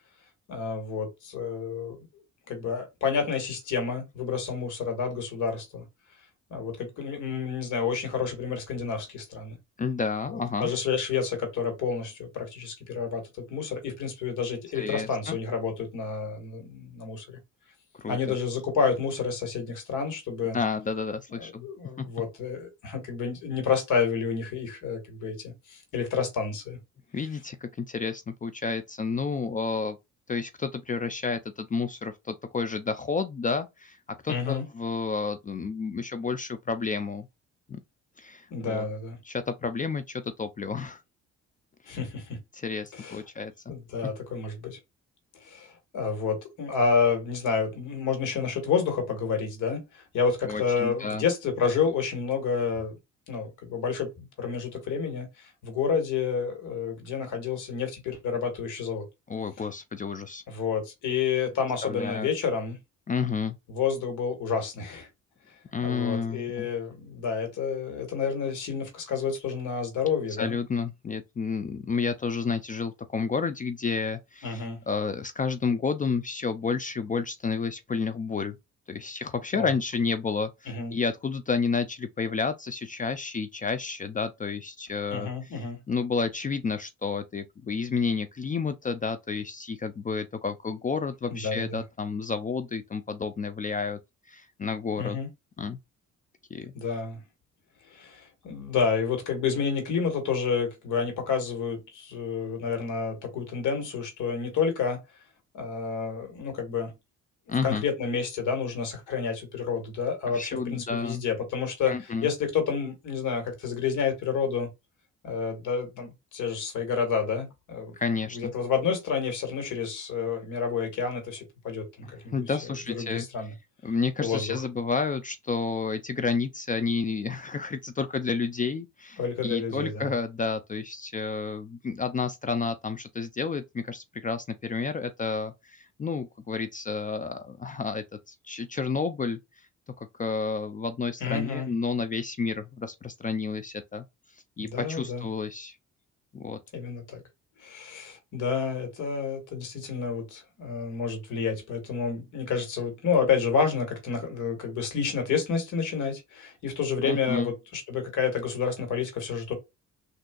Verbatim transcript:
А, вот, э, как бы понятная система выброса мусора, да, от государства. А, вот как, м, м, не знаю, очень хороший пример- скандинавские страны. Да, Вот. ага. Даже Шве Швеция, которая полностью практически перерабатывает этот мусор, и, в принципе, даже эти электростанции у Интересно. них работают на на на мусоре. Они Круто. даже закупают мусор из соседних стран, чтобы, А, да-да-да, э, слышал. вот, э, как бы н не простаивали у них их, э, как бы эти электростанции. Видите, как интересно получается. Ну, а, то есть кто-то превращает этот мусор в тот такой же доход, да, а кто-то Мгм. в, м, еще большую проблему. М, вот. Да-да-да. Чья-то проблема, чьё-то топливо. Интересно получается. Да, такое может быть. А, вот, а, не знаю, м, можно еще насчет воздуха поговорить, да. Я вот Очень, как-то в да. детстве прожил очень много, ну, как бы большой промежуток времени в городе, э, где находился нефтеперерабатывающий завод. Ой, господи, ужас. Вот, и там, особенно Представляю. вечером, Мгм. воздух был ужасный. Вот, М. и да, это это, наверное, сильно вк сказывается тоже на здоровье, да? Абсолютно. Нет, м, я тоже, знаете, жил в таком городе, где, Мгм. э, с каждым годом всё больше и больше становилось пыльных бурь. То есть их вообще О. раньше не было, и Мгм. откуда-то они начали появляться всё чаще и чаще, да. То есть, э, Мгм, мгм. ну, было очевидно, что это и как бы изменение климата, да, то есть и как бы то, как город вообще, да, Да-да-да. там заводы и тому подобное влияют на город. Мгм. М, такие. Да. Да, и вот как бы изменение климата тоже, как бы они показывают, э, наверно, такую тенденцию, что не только, а, ну, как бы в Мгм. конкретном месте, да, нужно сохранять вот природу, да, а вообще, в Повсюду, принципе, да. везде. Потому что Мгм. если кто-то, м, не знаю, как-то загрязняет природу, э, да, там те же свои города, да, э, Конечно. где-то вот в одной стране, всё равно через, э, мировой океан это всё попадет там Да, как-нибудь, э, в другие слушайте, страны, мне в кажется, все воздух. забывают, что эти границы, они, как говорится, только для людей. Только для И людей, да. только, да, то есть, э, одна страна там что-то сделает. Мне кажется, прекрасный пример- это, ну, как говорится, а, этот Че Чернобыль, то, как, э, в одной стране, Мгм. но на весь мир распространилось это и Да-да. почувствовалось. Вот. Именно так. Да, это это действительно вот, э, может влиять. Поэтому, мне кажется, вот, ну, опять же, важно как-то нах э, как бы с личной ответственности начинать, и в то же время Мгм. вот, чтобы какая-то государственная политика всё же то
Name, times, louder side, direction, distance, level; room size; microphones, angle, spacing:
voice 1, 0.5-2.0 2.5-5.8 6.5-9.6 10.3-17.4 18.1-20.6 21.3-26.8 34.3-34.6 38.5-39.2 41.9-42.4 42.9-43.2 43.7-44.8 45.4-53.0 53.3-59.0 60.5-62.8 63.7-65.1 65.8-70.6 74.4-74.8 79.5-79.7 80.7-80.9 85.1-85.8 91.3-91.8 95.0-95.3 96.7-97.2 97.9-105.0 105.5-106.9 107.5-114.7 115.2-117.9 118.3-122.3 122.6-123.5 124.2-124.6 129.2-130.1 141.2-141.7 144.6-145.2 146.7-147.2 147.6-159.5, left 6 dB, 85° left, 1.5 m, -29 dB
voice 2, 9.8-10.7 14.7-15.4 17.9-18.4 20.5-21.7 22.0-22.1 27.1-30.0 30.3-34.0 34.2-37.3 37.7-37.8 38.2-38.8 39.3-41.0 41.9-42.0 42.5-43.5 50.4-51.2 59.3-60.4 61.8-62.3 63.1-63.5 65.7-66.7 70.4-78.6 78.9-94.0 94.3-95.2 95.6-95.8 96.5-96.7 107.5-107.8 110.3-111.2 111.9-112.3 117.9-118.5 122.0-123.3 123.8-139.4 140.0-144.0 144.6-145.8 146.3-146.6 157.0-157.5, left 5 dB, 25° left, 0.4 m, -30 dB
3.7 x 2.6 x 2.2 m
cardioid pair, 90°, 30 cm